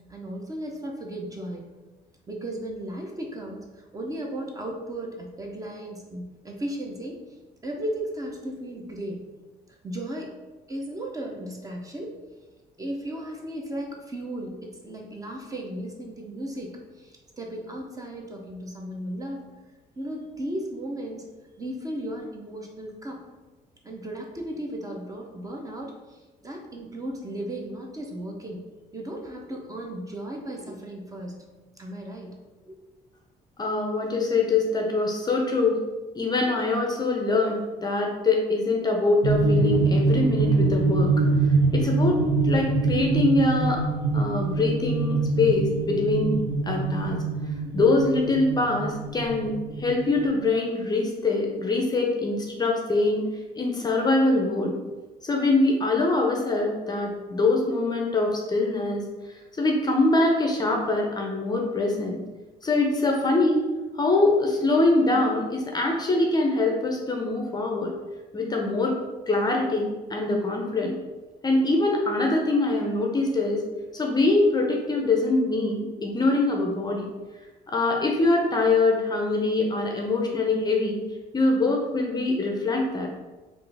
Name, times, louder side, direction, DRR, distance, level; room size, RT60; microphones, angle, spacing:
voice 1, 0.1-1.6 2.3-7.2 7.6-9.3 9.8-10.3 10.7-12.1 12.8-19.4 20.0-21.3 21.6-23.2 23.8-31.4 31.8-32.4 32.7-32.8, right 1 dB, 20° right, 0 dB, 0.7 m, -35 dB
voice 2, 33.6-35.7 36.2-41.1 41.7-43.8 44.1-46.4 46.7-47.2 47.7-53.2 53.6-54.8 55.2-59.0 59.6-62.2 62.6-63.7 64.0-67.9 68.3-69.0 69.3-71.0 71.4-73.6 73.9-77.1 77.7-81.0 81.3-83.1, left 2 dB, 25° left, 1 dB, 0.5 m, -23 dB
sound 1, 39.2-50.4, right 3 dB, 80° right, 0.6 m, -24 dB
3.7 x 2.5 x 3.4 m, 1.2 s
cardioid pair, 110°, 17 cm